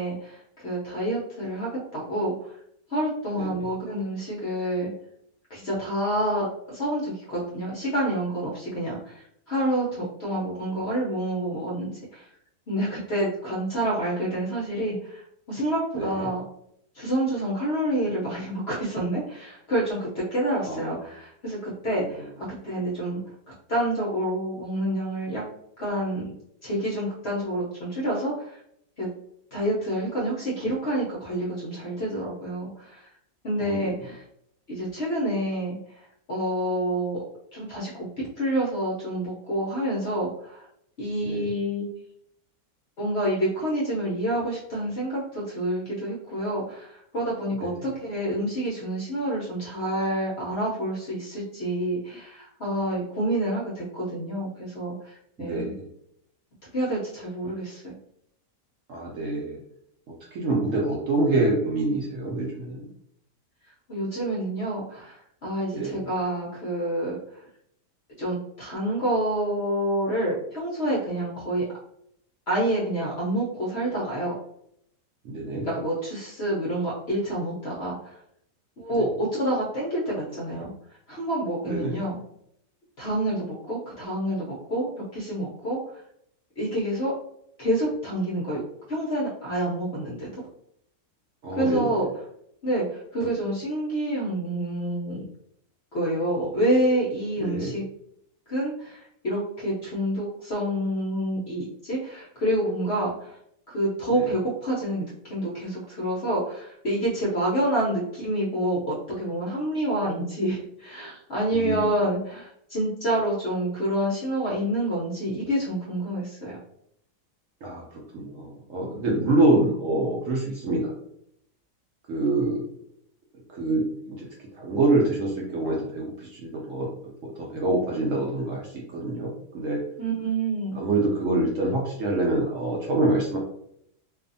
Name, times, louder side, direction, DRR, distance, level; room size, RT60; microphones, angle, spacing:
voice 1, 0.0-2.5 2.9-4.9 5.5-12.3 12.7-15.2 15.5-16.4 16.9-23.2 23.7-25.4 25.8-26.2 26.6-28.6 29.0-29.1 29.5-33.0 33.4-34.2 34.7-35.8 36.3-37.2 37.5-38.1 38.4-40.7 41.0-41.9 43.0-55.7 56.7-57.9 63.9-67.4 68.2-71.6 72.5-74.3 75.6-78.2 78.8-80.7 81.1-82.2 83.0-85.8 86.6-87.1 87.6-88.6 88.9-90.3 91.5-92.1 92.6-95.2 95.9-97.8 98.5-103.4 103.7-116.6 130.0-130.8, right 1 dB, 60° left, -5 dB, 0.7 m, -28 dB
voice 2, 15.9-16.3 20.6-20.9 33.6-33.9 41.3-41.5 47.6-47.7 55.4-55.9 58.9-59.6 60.3-62.9 65.7-66.0 75.2-75.7 79.0-79.1 81.7-82.0 91.4-91.9 97.4-97.7 104.1-104.2 111.5-111.8 117.6-117.8 118.1-120.9 122.1-122.6 123.6-124.3 124.6-126.9 127.2-129.8 130.7-133.4, right 2 dB, 65° right, -3 dB, 0.8 m, -26 dB
2.6 x 2.4 x 2.5 m, 0.72 s
omnidirectional pair, 1.8 m